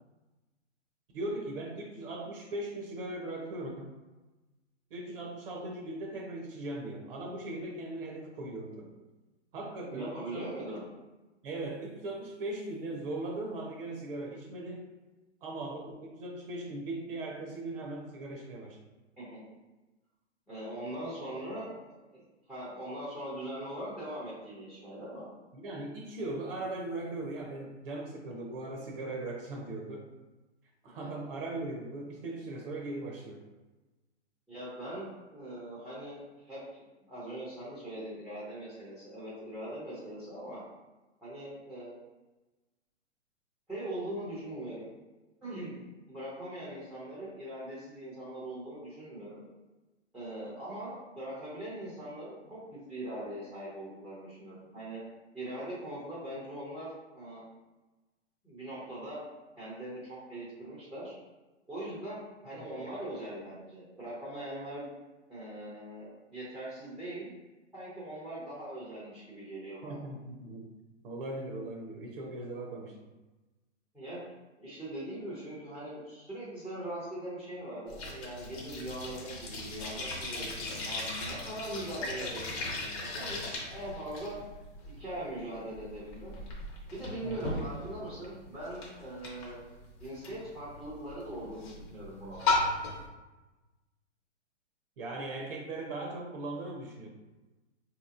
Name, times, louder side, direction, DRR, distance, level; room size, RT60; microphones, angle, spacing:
voice 1, 1.1-3.9 4.9-8.9 9.5-10.4 10.7-10.8 11.4-14.9 15.4-18.8 25.5-30.1 30.8-33.4 69.8-70.7 71.0-73.0 87.2-87.6 95.0-97.1, right 2 dB, 50° right, 0 dB, 0.6 m, -39 dB
voice 2, 9.9-10.8 19.2-19.4 20.5-22.2 22.5-25.3 31.0-31.1 34.5-36.2 36.5-40.6 41.2-42.0 43.7-44.9 45.4-45.8 46.1-49.4 50.1-55.0 55.3-57.4 58.4-59.2 59.6-61.2 61.7-64.9 65.3-67.3 67.7-70.0 73.9-74.2 74.6-84.4 84.9-86.3 86.9-89.6 90.0-92.6, right 1 dB, ahead, -8 dB, 0.5 m, -41 dB
sound 1, 77.9-93.1, left 2 dB, 30° left, 0.8 m, -37 dB
4.0 x 2.9 x 2.4 m, 1.1 s
hypercardioid pair, 140°, 36 cm